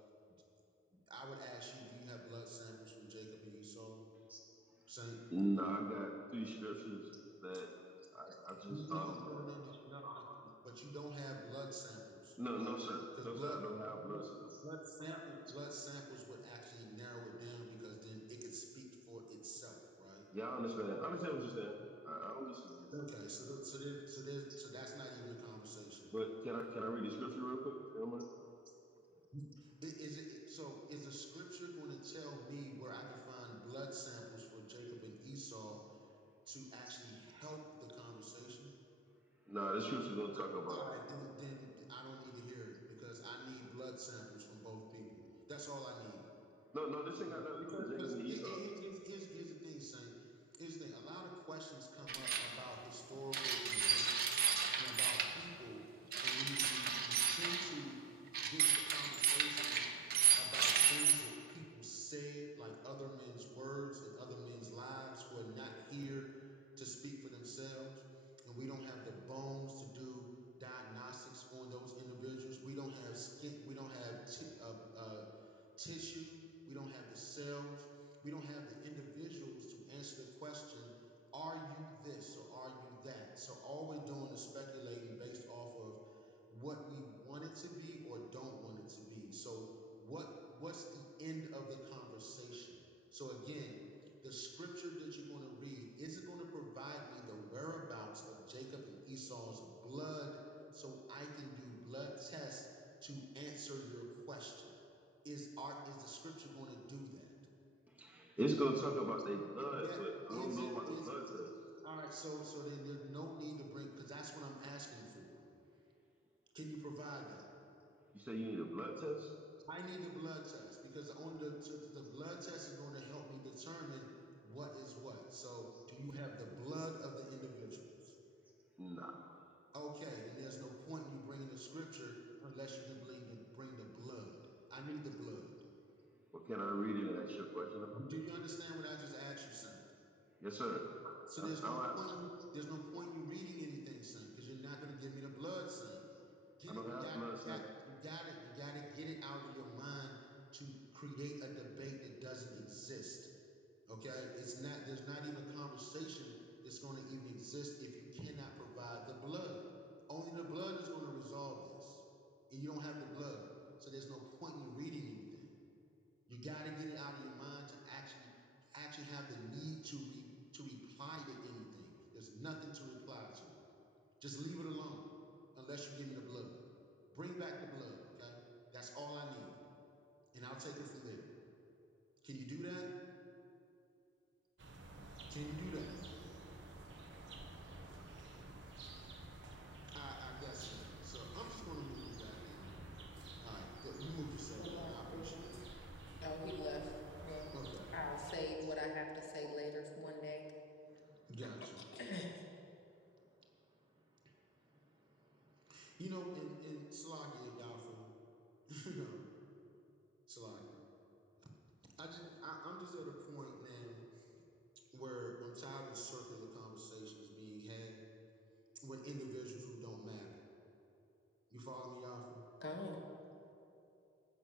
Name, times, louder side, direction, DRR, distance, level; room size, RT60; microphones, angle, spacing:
voice 1, 1.1-4.0 4.9-5.2 8.5-12.8 13.1-13.6 13.9-14.2 14.6-20.3 22.9-26.1 29.3-36.1 36.5-38.7 40.3-46.3 47.3-50.3 50.6-55.8 56.2-58.0 58.4-59.9 60.4-66.3 66.8-70.3 70.6-80.9 81.3-89.7 90.0-92.8 93.1-93.8 94.2-100.4 100.7-102.7 103.0-104.8 105.2-107.3 109.7-110.0 110.3-111.2 111.8-115.4 116.5-117.5 119.6-124.1 124.4-128.1 129.7-134.4 134.7-135.6 137.6-137.7 137.9-139.8 141.0-142.3 142.5-146.0 146.6-153.2 153.9-159.6 160.1-162.0 162.5-163.5 163.8-165.5 166.3-168.3 168.7-173.6 174.2-175.1 175.5-176.6 177.1-178.4 178.7-179.6 180.3-181.3 182.2-182.9 185.3-185.9 189.9-192.7 193.4-195.6 197.5-197.9 198.6-198.7 199.4-199.5 200.9-201.8 203.1-208.1 208.7-209.2 210.3-210.8 211.4-211.5 211.8-214.3 214.9-218.0 218.8-220.4 221.5-222.4, right 1 dB, 25° right, 2 dB, 1.4 m, -49 dB
voice 2, 5.3-7.1 7.4-7.7 8.1-9.4 12.4-14.3 20.3-21.8 22.0-22.9 26.1-28.3 39.5-40.8 46.7-48.6 108.0-111.5 118.1-119.3 128.8-129.4 136.3-137.9 140.4-140.8 141.4-141.9 146.7-147.6, right 1 dB, 10° right, 0 dB, 0.9 m, -42 dB
sound 1, 52.1-52.5 53.3-55.3 56.1-57.7 58.3-61.1, right 8 dB, 55° right, 1.0 m, -34 dB
sound 2, 184.6-198.4, right 2 dB, 85° right, 1.3 m, -52 dB
voice 3, 194.6-195.3 196.2-196.9 197.2-197.5 197.9-199.1 199.3-200.4 201.9-202.4 222.6-223.0, left 2 dB, 60° left, 2 dB, 1.3 m, -44 dB
14.5 x 6.0 x 8.1 m, 2.8 s
head